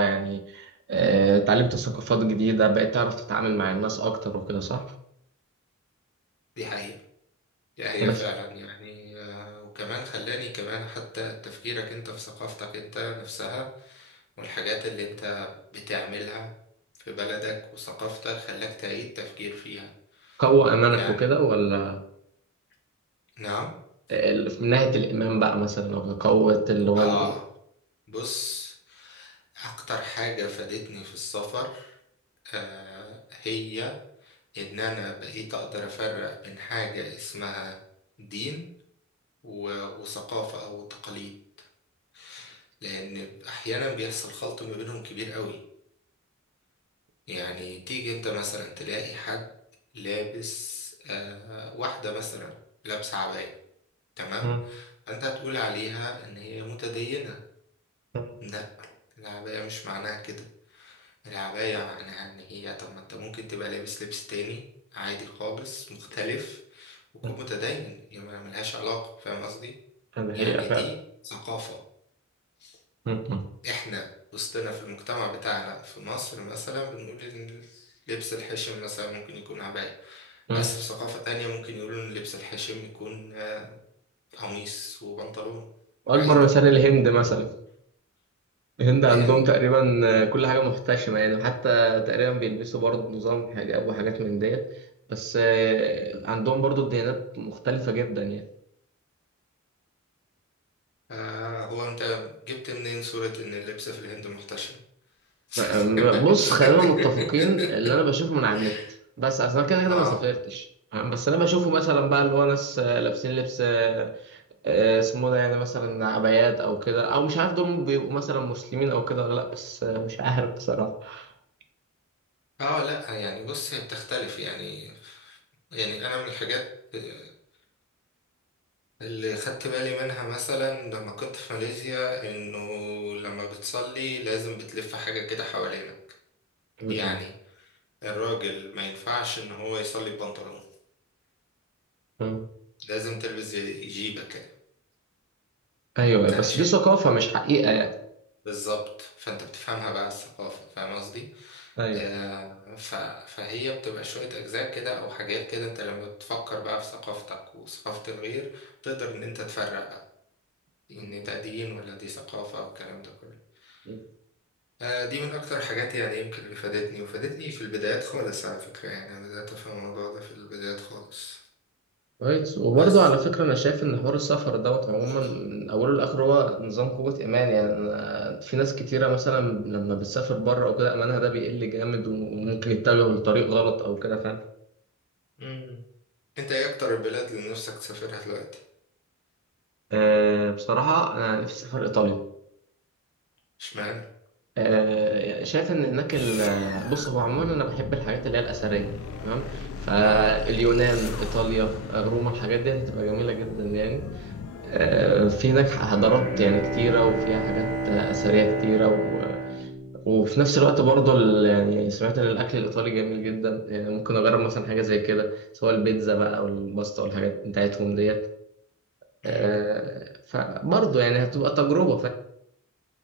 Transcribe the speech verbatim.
يعني آه، اتعلمت ثقافات جديدة، بقيت تعرف تتعامل مع الناس أكتر وكده، صح؟ دي حقيقة. دي حقيقة بس فعلا يعني، آه، وكمان خلاني كمان حتى تفكيرك انت في ثقافتك انت نفسها، والحاجات اللي انت بتعملها في بلدك وثقافتك خلاك تعيد تفكير فيها. قوة إيمانك يعني وكده ولا؟ نعم. آه، من ناحية الإيمان بقى مثلا، أو قوة اللي هو ال- اه بص، اكتر حاجة فادتني في السفر آه هي ان انا بقيت اقدر افرق بين حاجة اسمها دين و- وثقافة او تقاليد، لان احيانا بيحصل خلط ما بينهم كبير قوي. يعني تيجي انت مثلا تلاقي حد لابس آه واحدة مثلا لابسة عباية، تمام، مم. انت هتقول عليها ان هي متدينة. مم. لا، العباية مش معناها كده. العباية معناها ان هي، طب ما انت ممكن تبقى لابس لبس تاني عادي خالص مختلف وتكون متدين، هي ما ملهاش علاقة. فاهم قصدي؟ يعني هي يعني فعلا. دي ثقافة. مم. احنا وسطنا في المجتمع بتاعنا في مصر مثلا بنقول ان لبس الحشم مثلا ممكن يكون عباية، بس في مم. ثقافة تانية ممكن يقولوا ان لبس الحشم يكون آه، قميص وبنطلون أكبر عادي. مثال الهند مثلا. الهند عندهم الهند. تقريبا آه، كل حاجة محتشمة يعني، حتى تقريبا بيلبسوا برضه نظام حجاب وحاجات من ديت. بس آه، عندهم برضه الديانات مختلفة جدا يعني. آه هو انت جبت منين صورة ان اللبس في الهند محتشم؟ بص، خلينا متفقين اللي انا بشوفه من على النت، بس اصلا كده كده ما اه. سافرتش. بس انا بشوفه مثلا بقى اللي هو ناس آه، لابسين لبس آه، آه، اسمه ده يعني، مثلا عبايات او كده، او مش عارف دول بيبقوا مثلا مسلمين او كده ولا لا، بس آه، مش عارف بصراحة. اه لا يعني بص، هي بتختلف يعني. يعني انا من الحاجات اللي خدت بالي منها مثلا لما كنت في ماليزيا انه لما بتصلي لازم بتلف حاجة كده حوالينك. م- يعني الراجل ما ينفعش ان هو يصلي ببنطلون، م. لازم تلبس زي جيبة كده ايوه، بس دي علشان. ثقافة مش حقيقة يعني. بالظبط، فانت بتفهمها بقى الثقافة. فاهم قصدي؟ ايوه. آه ف... فهي بتبقى شوية أجزاء كده أو حاجات كده، أنت لما بتفكر بقى في ثقافتك وثقافة الغير تقدر إن أنت تفرق بقى إن ده دين ولا دي ثقافة أو الكلام ده كله. آه دي من أكتر حاجات يعني يمكن اللي فادتني، وفادتني في البدايات خالص على فكرة. يعني أنا بدأت أفهم الموضوع ده في البدايات خالص. كويس. وبرضه بس على فكرة أنا شايف إن حوار السفر دوت عموما من أوله لآخره هو نظام قوة إيمان يعني. أنا في ناس كتيرة مثلا لما بتسافر بره أو كده إيمانها ده بيقل جامد، وممكن يتجهوا لطريق غلط أو كده، فاهم؟ مم. أنت إيه أكتر البلاد اللي نفسك تسافرها دلوقتي؟ أه بصراحة أنا نفسي أسافر إيطاليا. اشمعنى؟ أه شايف إن هناك ال- بص، هو عموما أنا بحب الحاجات اللي هي الأثرية، تمام؟ اه حلو. فاليونان، إيطاليا، آه، روما، الحاجات دي هتبقى جميلة جدا يعني. آه، في هناك حضارات يعني كتيرة، وفيها حاجات آه، أثرية كتيرة، وفي نفس الوقت برضه ال- يعني سمعت ان الاكل الايطالي جميل جدا يعني. ممكن اجرب مثلا حاجه زي كده، سواء البيتزا بقى او الباستا والحاجات بتاعتهم ديت. مم. آه، فبرضه يعني هتبقى تجربه، فاهم؟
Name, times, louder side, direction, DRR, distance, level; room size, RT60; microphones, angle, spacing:
voice 1, 0.0-4.8 8.0-8.1 20.4-22.0 24.1-27.3 54.4-54.6 58.1-58.3 67.2-67.3 70.2-70.8 73.1-73.4 80.5-80.7 86.1-87.5 88.8-94.6 95.1-98.4 105.6-107.0 107.3-108.7 109.2-110.3 110.9-114.1 114.6-121.3 136.8-137.1 142.2-142.4 146.0-147.9 151.8-152.0 163.9-164.0 172.2-184.4 189.9-192.2 194.6-198.9 199.2-199.5 199.8-204.0 204.6-209.4 210.1-215.3 215.6-218.2 219.2-220.0 220.3-222.1, right 4 dB, 55° right, 7 dB, 0.4 m, -23 dB
voice 2, 6.6-7.0 7.8-16.5 17.1-19.9 20.2-20.4 20.9-21.3 23.4-23.7 27.0-27.4 28.1-32.0 32.4-34.0 34.2-37.8 38.2-38.7 39.4-41.3 42.1-45.6 47.3-49.5 49.9-52.5 52.8-53.5 54.2-57.4 58.4-58.7 59.2-60.3 60.7-64.6 64.9-69.7 70.3-71.0 71.2-71.8 72.6-72.8 73.6-74.1 74.3-83.8 84.3-85.7 86.1-86.3 89.1-89.4 101.1-104.8 105.5-105.9 106.1-107.7 108.5-108.9 109.8-110.2 122.6-125.4 125.7-126.6 126.9-127.3 129.0-135.9 136.9-137.7 138.0-140.6 142.8-144.4 146.3-146.7 148.4-160.0 160.9-163.3 163.6-163.9 164.8-171.4 172.8-173.0 175.2-175.3 185.4-185.8 186.4-188.5 193.6-194.0 200.0-200.3 219.2-219.6, left 2 dB, 55° left, 2 dB, 0.7 m, -33 dB
sound 1, 196.1-208.8, left 5 dB, 85° left, 0.3 m, -36 dB
Bowed string instrument, 205.8-210.7, right 2 dB, 35° right, 0.8 m, -30 dB
4.5 x 2.2 x 2.7 m, 0.69 s
head